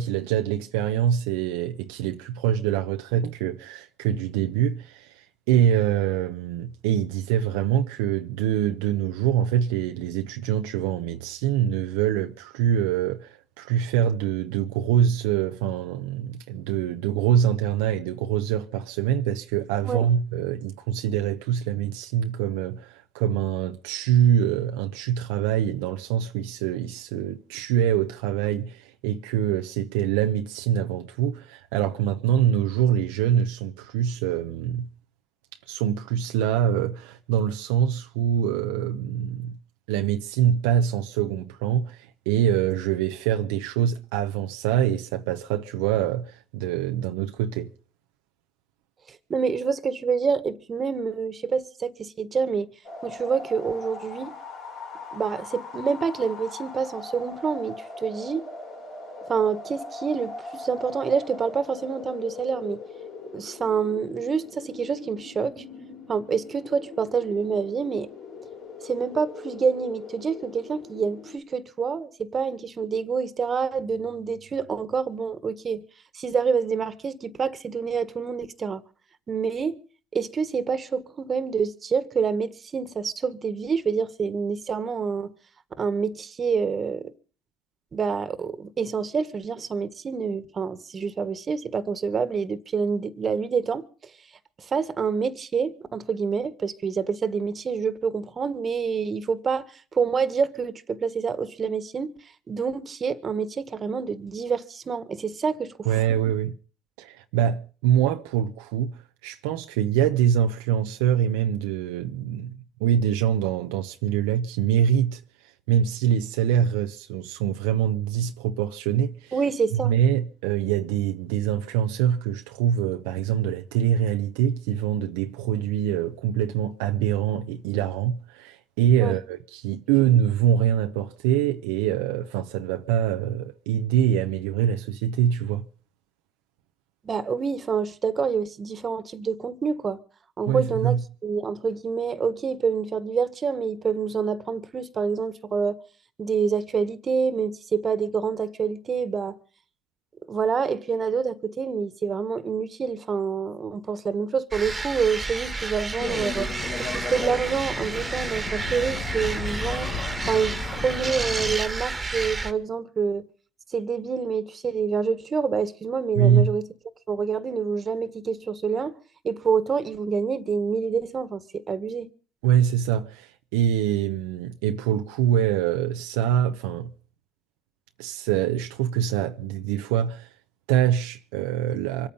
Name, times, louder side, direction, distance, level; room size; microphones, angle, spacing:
voice 1, 0.0-34.9 35.7-39.6 39.9-47.7 105.9-106.6 107.0-115.2 115.7-119.4 119.7-135.7 140.5-141.0 166.1-166.6 172.4-176.9 178.0-180.3 180.7-182.1, right 10 dB, 85° right, 0.8 m, -24 dB
voice 2, 49.1-52.7 53.0-54.3 55.1-58.4 59.3-62.8 63.3-65.6 66.1-68.1 68.8-75.8 76.1-78.8 79.3-79.8 80.1-85.3 85.8-87.1 87.9-93.9 94.6-102.2 102.5-105.7 106.1-106.2 119.3-119.9 129.0-129.1 137.0-140.0 140.4-145.8 146.2-149.3 150.3-156.5 156.8-159.9 160.3-163.2 163.7-166.6 167.1-168.9 169.2-172.1, right 6 dB, 40° right, 1.6 m, -27 dB
sound 1, 52.8-71.4, left 3 dB, 75° left, 5.4 m, -40 dB
sound 2, 154.5-162.5, right 3 dB, 25° right, 1.8 m, -31 dB
sound 3, 156.0-161.6, left 6 dB, 50° left, 1.7 m, -34 dB
25.0 x 8.9 x 5.5 m
supercardioid pair, 75°, 0 cm